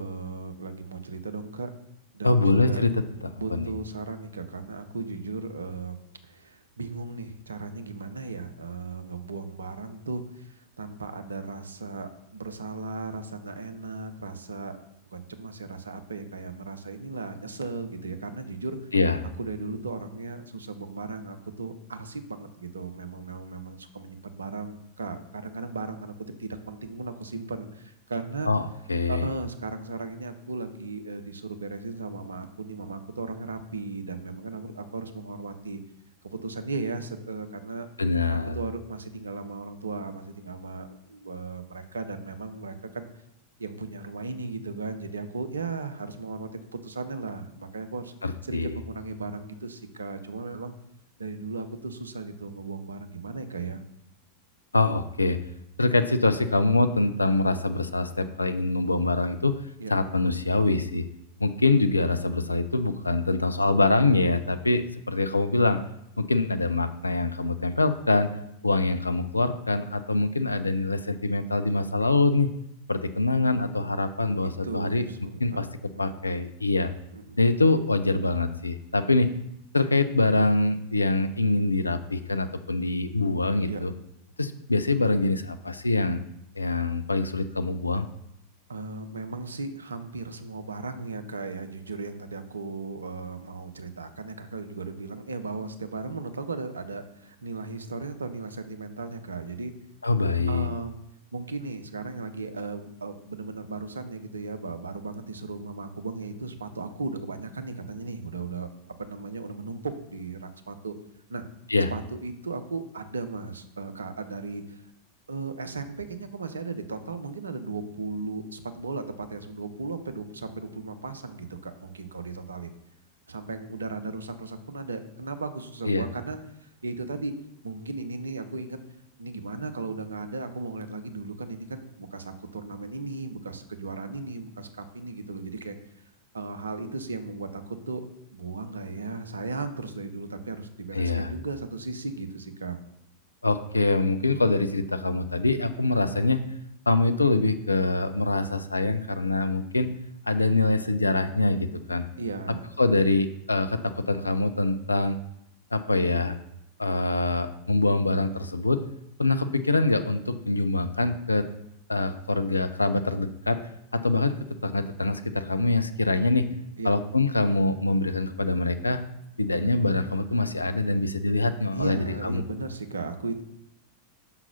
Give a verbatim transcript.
Eee, lagi mau cerita dong Kak, dan Oh boleh juga cerita tentang apa nih? butuh saran nih Kak, karena aku jujur, eee, bingung nih caranya gimana ya, eee, ngebuang barang tuh tanpa ada rasa bersalah, rasa nggak enak, rasa bukan cemas ya, rasa apa ya, kayak merasa inilah nyesel gitu ya. Karena jujur Iya, aku dari dulu tuh orangnya susah buang barang, aku tuh arsip banget gitu, memang memang memang suka menyimpan barang Kak. Kadang-kadang barang tanda kutip "tidak penting" pun aku simpen, karena oke. heeh, sekarang-sekarang ini aku lagi, eee, disuruh beresin sama mama aku nih. Mama aku tuh orangnya rapi dan memang kan aku aku harus menghormati keputusan dia ya, set eee, karena aku tuh Benar. haru masih tinggal sama orang tua, masih tinggal sama, eee, mereka, dan memang mereka kan yang punya rumah ini gitu kan. Jadi aku ya harus menghormati keputusannya lah, makanya aku harus Ngerti. sedikit mengurangi barang gitu sih, Kak. Cuma memang dari dulu aku tuh susah gitu ngebuang barang, gimana ya, Kak, ya? Oh, oke. Terkait situasi kamu tentang merasa bersalah setiap kali ingin membuang barang itu Iya, sangat manusiawi sih. Mungkin juga rasa bersalah itu bukan tentang soal barangnya ya, tapi seperti yang kamu bilang, mungkin ada makna yang kamu tempelkan, uang yang kamu keluarkan, atau mungkin ada nilai sentimental di masa lalu nih, seperti kenangan atau harapan bahwa itu suatu hari maksud mungkin pasti aku. kepakai. Iya, dan itu wajar banget sih. Tapi nih, terkait barang yang ingin dirapihkan ataupun dibuang Iya. gitu, terus biasanya barang jenis apa sih yang yang paling sulit kamu buang? Eee, memang sih hampir semua barang ya, Kak, ya, jujur yang tadi aku, eee, mau ceritakan ya, Kakak juga udah bilang ya bahwa setiap barang menurut aku ada ada nilai histori atau nilai sentimentalnya, Kak. Jadi, Oh, baik. eee, mungkin nih sekarang yang lagi, eee eee, bener-bener barusan ya gitu ya, ba baru banget disuruh mama aku buang, yaitu sepatu aku udah kebanyakan nih katanya nih, udah udah apa namanya, udah menumpuk di rak sepatu. Nah, Iya. sepatu itu aku ada Mas, eee, Kak, dari Eee, S M P kayaknya aku masih ada deh, total mungkin ada dua puluh sepak bola tepatnya, dua puluh sampai dua puluh sampai dua puluh lima pasang gitu, Kak, mungkin kalau ditotalin. Sampai yang udah rada rusak-rusak pun ada. Kenapa aku susah buang? Iya. Karena ya itu tadi, mungkin ini nih aku inget, ini gimana kalau udah nggak ada, aku mau ngeliat lagi dulu kan ini kan bekas aku turnamen ini, bekas kejuaraan ini, bekas cup ini gitu loh. Jadi kayak, eee, hal itu sih yang membuat aku tuh, buang nggak ya? Sayang terus dari dulu, tapi harus dibereskan Iya. juga satu sisi gitu sih, Kak. Oke, mungkin kalau dari cerita kamu tadi, aku merasanya kamu itu lebih ke merasa sayang karena mungkin ada nilai sejarahnya gitu kan. Iya, Tapi kalau dari, eee, ketakutan kamu tentang, apa ya, eee, membuang barang tersebut, pernah kepikiran nggak untuk menyumbangkan ke, eee, keluarga kerabat terdekat atau bahkan ke tetangga-tetangga sekitar kamu yang sekiranya nih, iya. kalaupun kamu memberikan kepada mereka, setidaknya barang kamu tuh masih ada dan bisa dilihat nih oleh Iya, diri iya kamu? benar sih, Kak, aku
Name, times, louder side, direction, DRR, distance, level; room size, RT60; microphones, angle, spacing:
voice 1, 0.0-1.7 2.1-2.8 3.4-14.8 15.1-18.8 19.4-26.1 26.4-28.5 29.1-35.8 36.2-37.9 38.3-43.1 43.6-50.7 51.2-53.8 59.8-59.9 74.4-75.6 75.9-76.2 77.1-77.4 83.7-83.8 88.7-99.7 100.5-101.0 101.3-108.7 109.0-111.0 111.3-111.4 111.9-114.9 115.3-122.7 123.3-127.3 127.6-128.8 129.2-135.8 136.3-138.0 138.3-142.8 152.2-152.7 166.8-166.9 171.7-173.4, right 3 dB, 75° right, 9 dB, 0.6 m, -36 dB
voice 2, 2.2-2.9 3.5-3.7 18.9-19.2 28.5-28.6 28.9-29.3 38.0-38.6 48.2-48.8 54.7-55.4 55.8-59.5 59.9-61.0 61.4-65.8 66.2-68.3 68.6-72.5 72.9-75.0 75.4-75.7 76.0-76.9 77.4-79.3 79.7-83.9 84.4-86.2 86.6-88.1 100.0-100.7 111.7-111.9 125.9-126.0 140.9-141.3 143.4-146.5 146.9-149.9 150.3-152.1 152.8-155.2 155.7-156.4 156.8-158.8 159.2-161.5 161.9-163.6 163.9-164.4 164.6-166.5 166.8-169.0 169.4-172.0 172.2-172.4, left 2 dB, 80° left, 10 dB, 0.4 m, -24 dB
5.9 x 3.9 x 5.7 m, 0.81 s
figure-of-eight pair, 90°, 0 cm